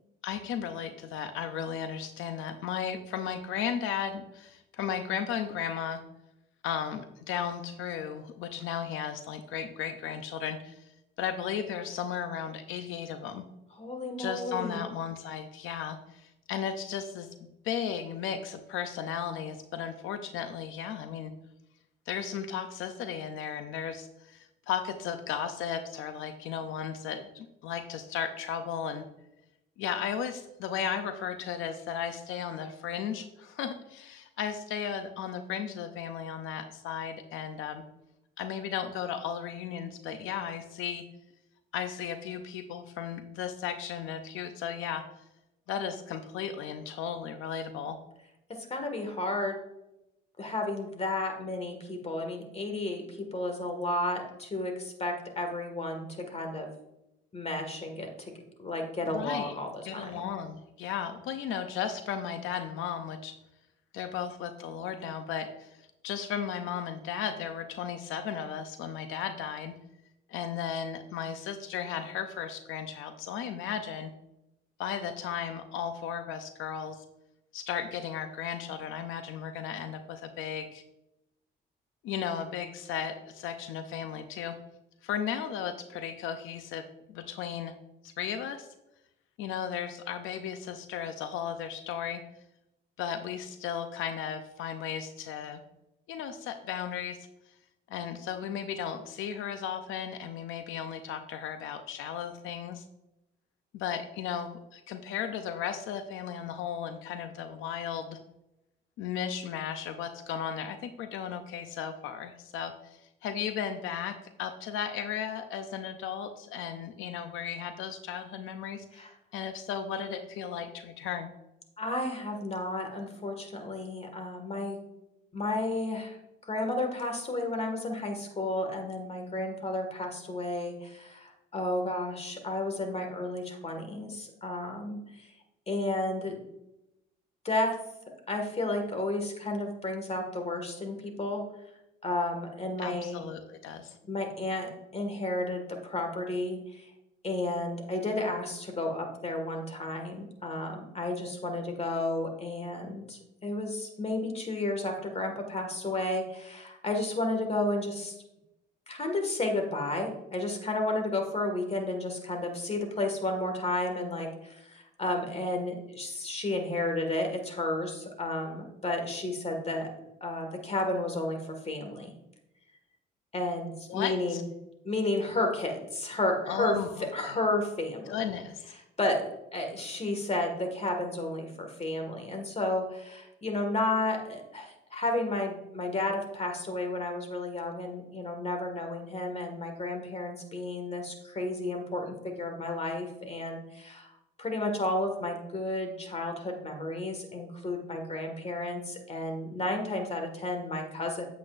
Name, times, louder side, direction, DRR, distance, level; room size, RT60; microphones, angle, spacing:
voice 1, 0.2-6.0 6.6-10.9 11.2-13.4 14.2-17.3 17.6-21.3 22.1-29.0 29.8-37.8 38.4-41.0 41.7-45.0 45.7-48.0 59.1-59.6 59.8-63.3 63.9-69.7 70.3-74.1 74.8-77.0 77.5-80.8 82.0-84.5 85.0-87.7 88.0-88.7 89.4-92.2 93.0-95.6 96.1-97.3 97.9-102.8 103.7-108.2 109.0-119.0 119.3-121.3 142.8-144.0 173.9-174.4 176.5-177.4 178.1-178.8, left 8 dB, 90° left, 8 dB, 0.6 m, -35 dB
voice 2, 13.8-14.8 48.7-49.6 50.4-53.0 53.3-56.7 57.3-58.3 58.6-60.3 118.9-119.1 121.8-124.8 125.3-126.2 126.4-135.3 135.7-136.4 137.4-137.8 138.3-141.4 142.0-143.2 144.1-146.9 147.2-158.2 158.9-172.1 173.3-174.5 174.8-176.8 177.1-178.2 179.0-179.2 179.5-194.1 194.4-201.2, left 2 dB, 30° left, 5 dB, 1.9 m, -32 dB
8.5 x 8.0 x 2.5 m, 0.88 s
cardioid pair, 90°, 20 cm